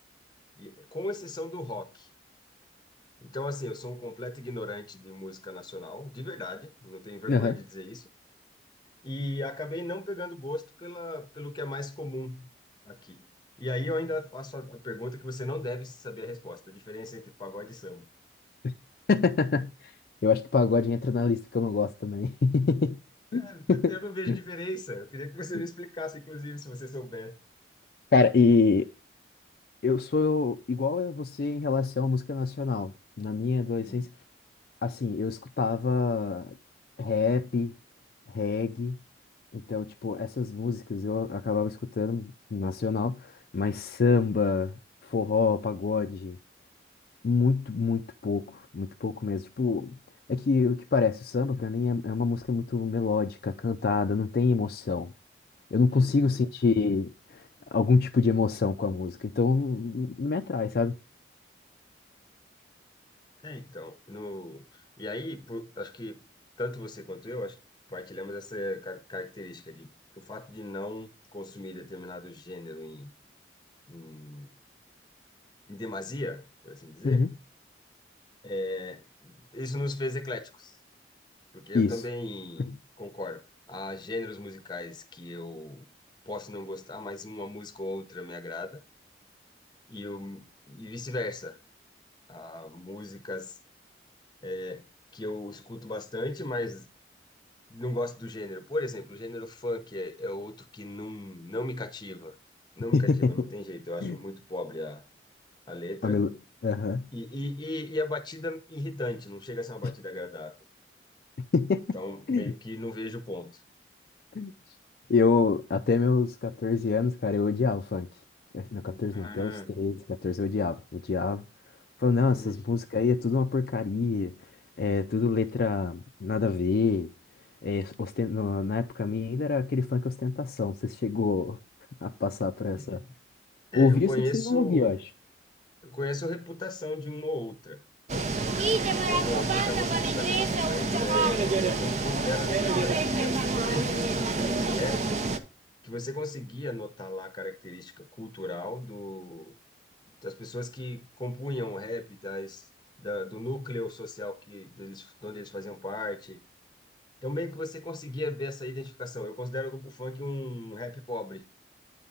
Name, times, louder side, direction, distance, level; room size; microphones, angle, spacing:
voice 1, 0.6-2.1 3.2-8.1 9.0-12.5 12.8-13.2 13.6-18.1 23.3-27.3 33.7-34.1 55.9-56.5 63.4-66.2 66.6-67.6 67.9-69.9 70.2-73.1 73.9-74.5 75.7-77.3 78.4-80.8 81.5-83.4 83.7-85.9 86.3-88.8 89.9-91.6 92.3-93.5 94.4-94.9 95.1-96.9 97.7-102.3 102.8-105.0 105.7-106.2 107.1-110.6 111.9-113.6 119.1-119.7 122.3-122.6 132.7-133.1 133.7-135.0 135.8-137.8 139.0-145.2 145.8-149.5 150.2-152.7 153.0-156.4 157.2-161.5, left 1 dB, 25° left, 0.8 m, -36 dB
voice 2, 7.3-7.6 18.6-18.7 19.1-19.9 20.2-23.0 23.3-24.0 24.3-24.4 25.5-25.6 28.1-28.9 29.8-32.9 33.2-34.1 34.8-36.6 37.0-37.7 38.3-39.0 39.5-44.7 45.0-46.4 47.2-50.0 50.3-55.1 55.7-57.4 57.7-60.9 77.0-77.3 81.7-82.0 82.6-82.7 102.9-103.5 104.0-104.2 106.0-106.3 106.6-107.1 109.8-109.9 111.4-112.0 112.3-112.5 114.3-114.5 115.1-118.1 118.5-121.4 122.0-124.3 124.8-127.1 127.6-131.6 132.0-133.0 133.7-135.1, left 4 dB, 55° left, 0.4 m, -26 dB
sound 1, 138.1-145.4, right 3 dB, 40° right, 0.6 m, -27 dB
9.1 x 3.7 x 5.4 m
head